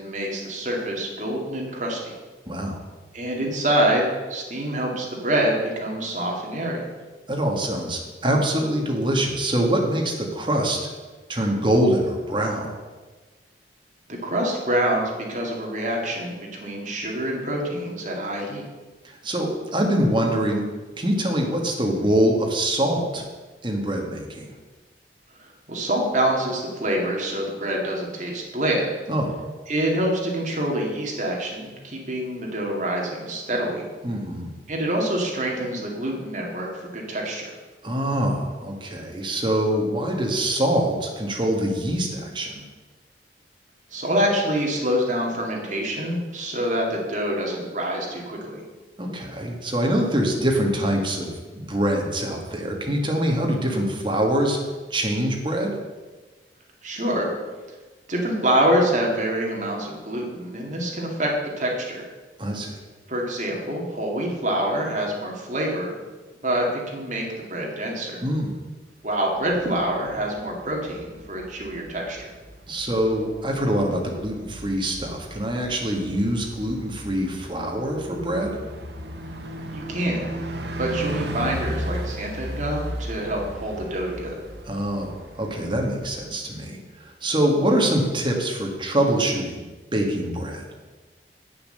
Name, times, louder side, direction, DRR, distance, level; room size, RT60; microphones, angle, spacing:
voice 1, 0.0-2.1 3.1-6.9 14.2-18.6 25.7-28.9 29.7-33.9 34.7-36.7 36.9-37.5 43.9-48.6 56.8-57.3 58.1-61.3 61.6-62.0 63.1-65.9 66.4-68.2 69.0-72.2 79.7-80.3 80.7-84.3, right 1 dB, 45° right, -1 dB, 2.1 m, -26 dB
voice 2, 2.5-2.8 7.3-10.8 11.3-12.7 19.0-20.6 21.0-23.2 23.6-24.5 29.1-29.3 34.0-34.5 37.8-42.6 49.0-54.6 54.9-55.8 62.4-62.8 68.2-68.5 72.7-78.5 84.6-89.6 89.9-90.6, right 1 dB, 25° right, 0 dB, 1.6 m, -24 dB
Bus, 69.3-86.3, right 1 dB, 70° right, 1.0 m, -36 dB
8.5 x 6.8 x 6.7 m, 1.3 s
head